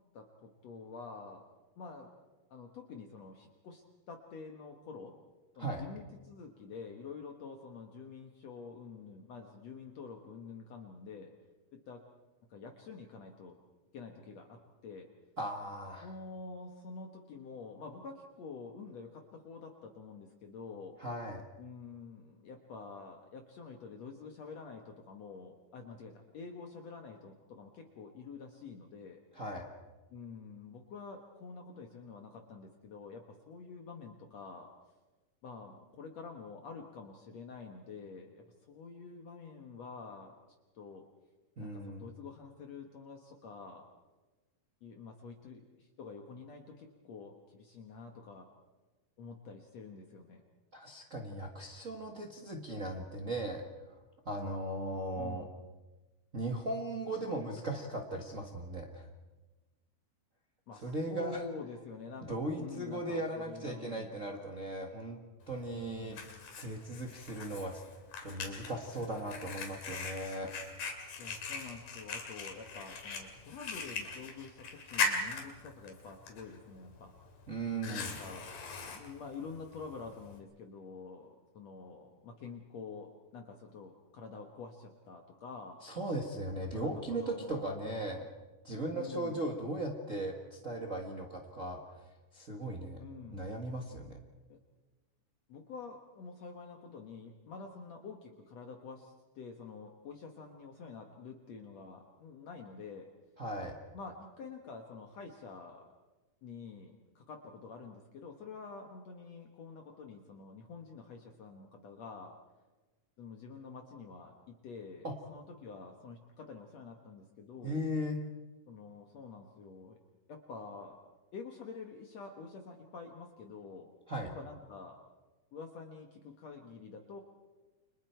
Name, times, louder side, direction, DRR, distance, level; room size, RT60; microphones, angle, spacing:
voice 1, 0.1-1.5 1.8-2.1 2.5-5.1 5.6-11.3 11.7-12.0 12.5-13.6 13.9-15.1 16.0-21.0 21.6-29.2 30.1-34.7 35.4-40.3 40.8-41.1 41.6-43.9 44.8-48.5 49.2-50.4 55.1-55.5 60.7-64.5 65.7-66.3 71.2-77.1 77.9-85.8 86.7-88.0 88.9-89.4 93.0-93.5 94.5-94.6 95.5-103.1 103.9-105.9 106.4-112.3 113.2-117.8 118.7-120.0 120.3-121.0 121.3-123.9 124.2-125.0 125.5-127.2, left 4 dB, 60° left, 3 dB, 2.4 m, -48 dB
voice 2, 15.4-16.1 21.0-21.4 29.3-29.7 41.6-42.0 50.7-53.6 53.9-55.5 56.3-59.1 60.8-61.4 62.3-65.2 65.5-66.2 66.6-67.8 68.2-70.5 77.5-78.1 85.8-88.3 88.6-91.8 92.3-93.0 93.3-94.2 103.4-103.7 115.0-115.1 117.6-118.2 124.1-124.3, right 1 dB, 35° right, 1 dB, 1.5 m, -37 dB
Fire, 65.4-80.4, left 4 dB, 85° left, 4.1 m, -41 dB
30.0 x 24.5 x 4.5 m, 1.2 s
omnidirectional pair, 3.7 m